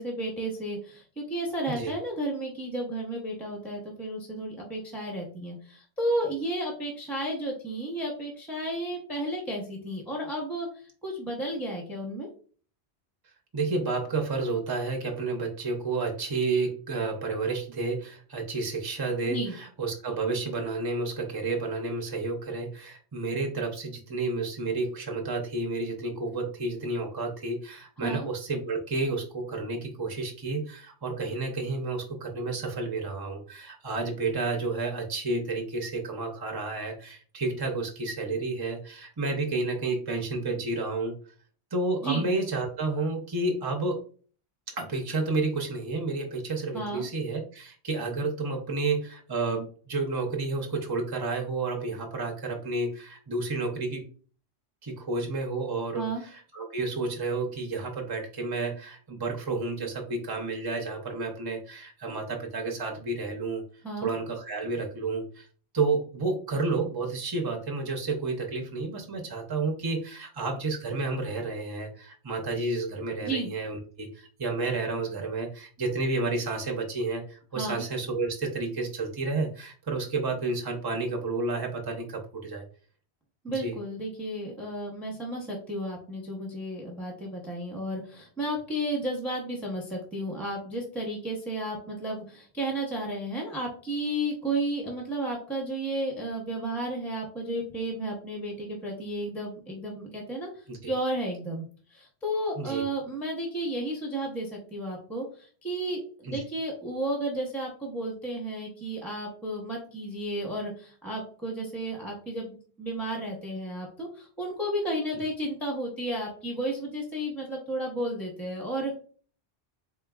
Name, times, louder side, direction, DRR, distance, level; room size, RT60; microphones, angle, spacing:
voice 1, 0.0-12.3 19.3-19.5 28.0-28.3 42.0-42.3 46.7-47.1 55.9-56.2 63.8-64.1 73.2-73.5 77.5-77.8 83.4-101.6 101.9-118.9, right 1 dB, ahead, -1 dB, 0.7 m, -33 dB
voice 2, 13.5-41.1 41.7-44.0 44.7-54.1 54.8-63.6 64.0-65.5 65.7-82.6 83.5-83.8 100.7-100.9 102.6-102.8 106.2-106.4, right 3 dB, 35° right, 2 dB, 0.4 m, -31 dB
3.8 x 3.7 x 2.3 m, 0.43 s
omnidirectional pair, 1.1 m